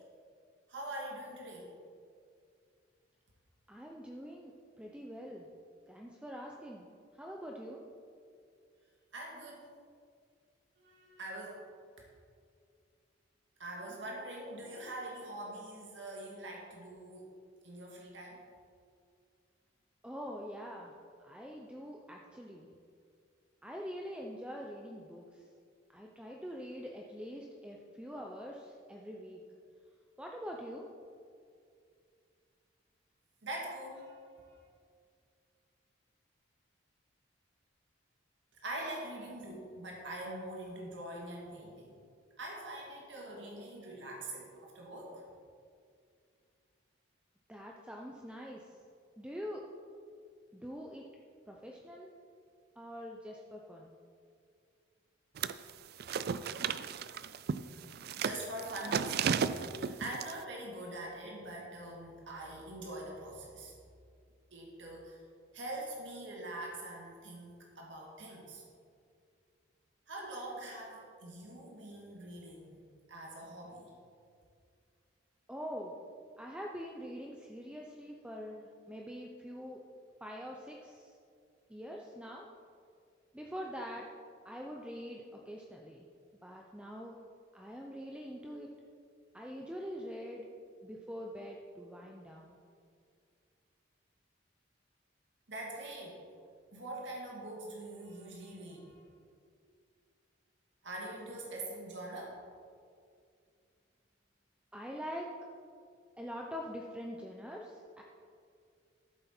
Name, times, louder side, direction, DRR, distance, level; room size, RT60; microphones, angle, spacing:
voice 1, 0.7-1.7 9.1-9.6 10.8-11.6 13.6-17.3 17.6-18.4 33.4-34.7 38.6-42.0 42.4-45.2 58.0-63.7 64.5-65.2 65.5-68.6 70.1-72.8 73.1-73.9 95.5-96.2 96.7-99.0 100.8-102.4, right 1 dB, 70° right, -2 dB, 1.8 m, -44 dB
voice 2, 3.7-5.5 5.9-6.9 7.2-7.8 20.0-20.9 21.2-22.7 23.6-25.4 25.9-29.4 30.2-30.9 47.5-48.7 49.2-49.6 50.5-51.0 51.5-52.1 52.8-53.9 75.5-75.9 76.4-79.8 80.2-81.1 81.7-82.4 83.3-84.1 84.4-86.0 86.4-87.1 87.5-88.7 89.3-90.5 90.8-92.6 104.7-105.4 106.2-108.0, equal, 5° right, -1 dB, 0.6 m, -44 dB
sound 1, 55.4-55.7 56.0-60.3, right 6 dB, 55° right, 0.3 m, -34 dB
13.0 x 7.6 x 4.3 m, 2.3 s
head